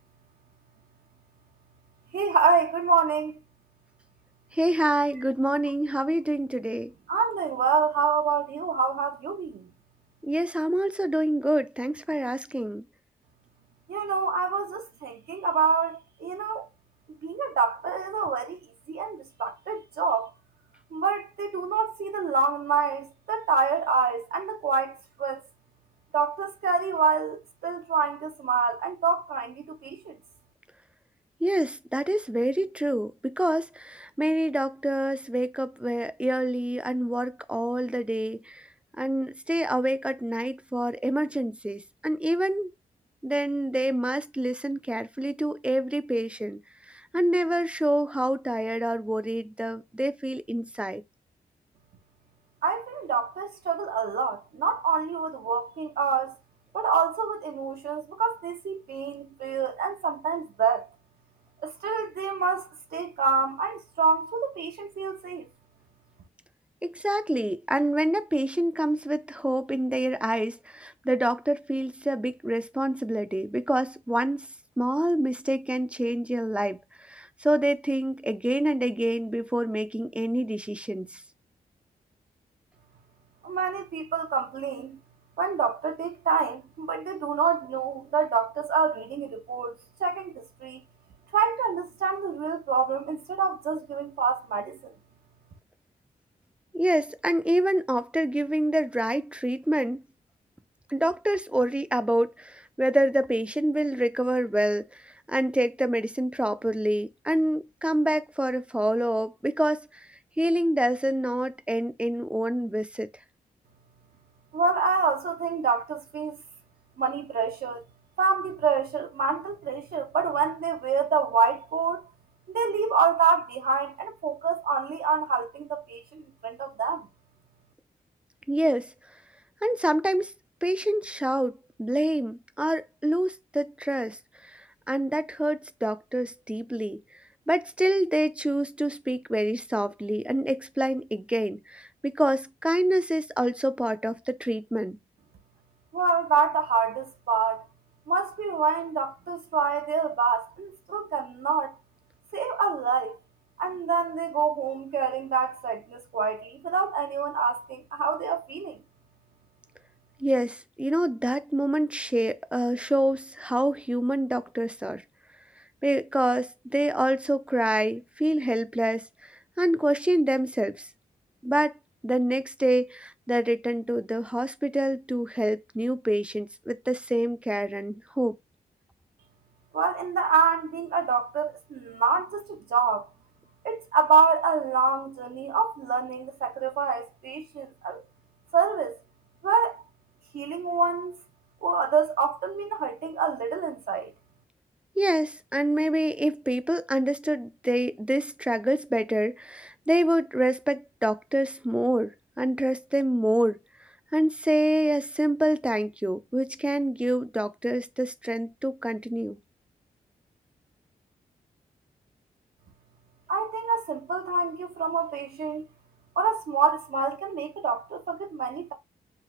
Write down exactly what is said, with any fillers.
Hey, hi, good morning. Hey, hi, good morning. How are you doing today? I'm doing well. How about you? How have you been? Yes, I'm also doing good. Thanks for asking. You know, I was just thinking about, you know, being a doctor is a very easy and respected job, but they do not see the long nights, the tired eyes, and the quiet stress doctors carry while still trying to smile and talk kindly to patients. Yes, that is very true because many doctors wake up ve- early and work all the day and stay awake at night for emergencies. And even then, they must listen carefully to every patient and never show how tired or worried the, they feel inside. I feel doctors struggle a lot, not only with working hours, but also with emotions because they see pain, fear, and sometimes death. Still, they must stay calm and strong so the patient feels safe. Exactly. And when a patient comes with hope in their eyes, the doctor feels a big responsibility because one small mistake can change your life. So they think again and again before making any decisions. Many people complain when doctors take time, but they do not know that doctors are reading reports, checking history, trying to understand the real problem instead of just giving fast medicine. Yes, and even after giving the right treatment, doctors worry about whether the patient will recover well and take the medicine properly and come back for a follow up because healing does not end in one visit. Well, I also think doctors face money pressure, family pressure, mental pressure, but when they wear the white coat, they leave all that behind and focus only on helping the patient in front of them. Yes, and sometimes patients shout, blame, or lose the trust, and that hurts doctors deeply. But still, they choose to speak very softly and explain again because kindness is also part of the treatment. Well, that the hardest part must be when doctors try their best and still cannot save a life, and then they go home carrying that sadness quietly without anyone asking how they are feeling. Yes, you know, that moment sh- uh, shows how human doctors are because they also cry, feel helpless, and question themselves. But the next day, they return to the hospital to help new patients with the same care and hope. Well, in the end, being a doctor is not just a job. It's about a long journey of learning, sacrifice, patience, and service, where healing ones or others often mean hurting a little inside. Yes, and maybe if people understood they, these struggles better, they would respect doctors more and trust them more and say a simple thank you, which can give doctors the strength to continue. I think a simple thank you from a patient or a small smile can make a doctor forget many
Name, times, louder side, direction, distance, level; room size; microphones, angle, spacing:
voice 1, 2.1-3.4 7.1-9.7 13.9-16.7 17.2-18.6 18.9-20.3 20.9-25.4 26.1-30.2 52.6-56.3 56.7-60.9 61.6-65.5 83.4-85.0 85.4-90.8 91.3-94.8 114.5-116.4 117.0-117.8 118.2-122.1 122.5-127.1 145.9-147.7 148.1-151.7 152.3-153.2 153.6-158.8 179.7-183.1 183.6-188.0 188.5-189.0 189.4-189.8 190.3-191.2 191.6-194.1 213.3-215.6 216.2-218.7, right 5 dB, 85° right, 1.0 m, -26 dB
voice 2, 4.5-6.9 10.2-12.8 31.4-38.6 39.0-42.7 43.2-46.6 47.1-51.0 66.8-74.5 74.8-76.8 77.1-81.2 96.7-100.0 100.9-105.0 105.3-109.8 110.4-113.1 128.5-128.9 129.6-130.3 130.6-134.2 134.5-134.6 134.9-137.0 137.5-145.0 160.2-165.0 165.8-169.1 169.6-170.9 171.4-171.7 172.0-178.4 195.0-203.6 204.1-209.4, right 1 dB, 5° right, 0.4 m, -26 dB
5.7 x 2.4 x 2.9 m
cardioid pair, 65°, 16 cm